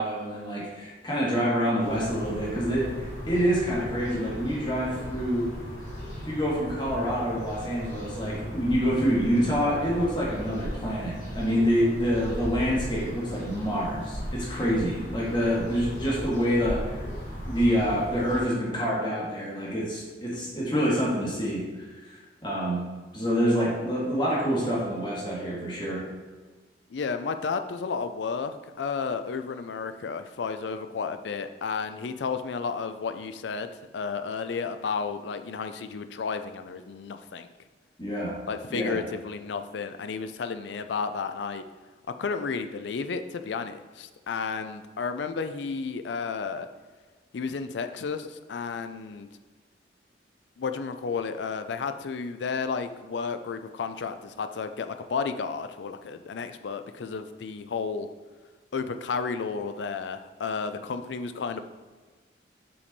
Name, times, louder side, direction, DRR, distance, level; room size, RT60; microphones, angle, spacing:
voice 1, 0.0-2.9 3.3-5.5 6.3-16.9 17.4-22.1 22.4-22.8 23.1-26.1 38.0-38.4 38.7-39.0, equal, 25° left, -5 dB, 1.7 m, -27 dB
sound 1, 1.8-18.4, equal, 45° left, 2.1 m, -37 dB
voice 2, 26.9-33.7 33.9-37.5 38.5-41.6 42.2-46.7 47.3-49.3 50.6-58.1 58.7-61.6, left 5 dB, 80° left, 9 dB, 0.4 m, -32 dB
5.6 x 5.2 x 4.1 m, 1.3 s
head